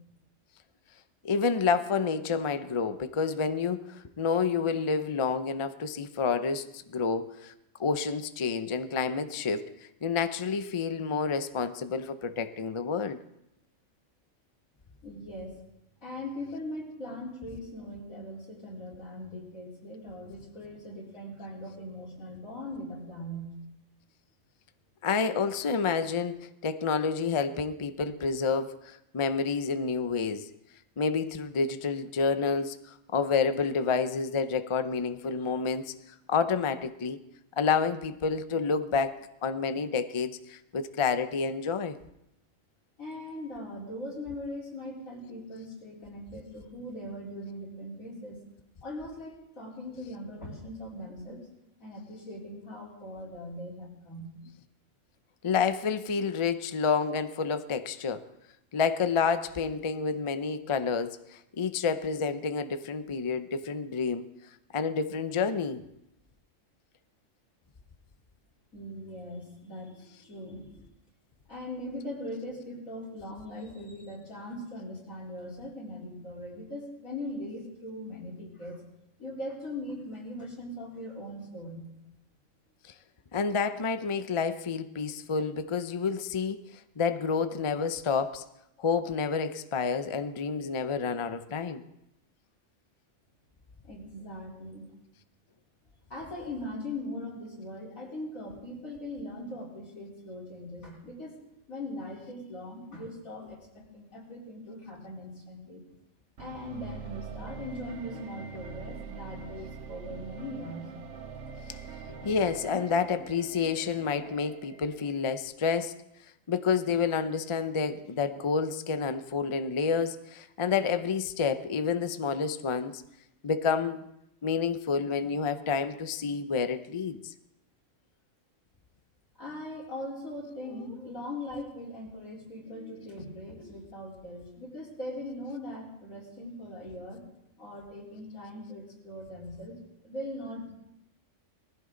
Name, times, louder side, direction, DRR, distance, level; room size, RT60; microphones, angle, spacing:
voice 1, 1.2-7.5 7.8-9.7 10.0-13.2 25.0-30.5 31.0-35.9 36.3-37.2 37.6-39.1 39.4-42.0 55.4-58.2 58.7-64.3 64.7-65.8 83.3-86.6 87.0-88.5 88.8-91.8 111.7-111.8 112.1-116.0 116.5-123.0 123.4-124.0 124.4-127.3, left 5 dB, 35° left, 11 dB, 0.5 m, -29 dB
voice 2, 15.0-15.5 16.0-23.6 35.4-35.5 43.0-48.4 48.8-51.5 51.8-54.3 68.7-70.9 71.5-78.8 79.2-81.9 93.8-94.9 96.1-101.4 101.7-105.8 106.4-110.9 111.7-112.1 129.4-137.2 137.6-139.8 140.0-140.7, left 1 dB, 90° left, -3 dB, 4.3 m, -40 dB
sound 1, 106.4-115.4, right 6 dB, 65° right, 1.3 m, -44 dB
20.0 x 15.0 x 3.9 m, 0.84 s
omnidirectional pair, 1.4 m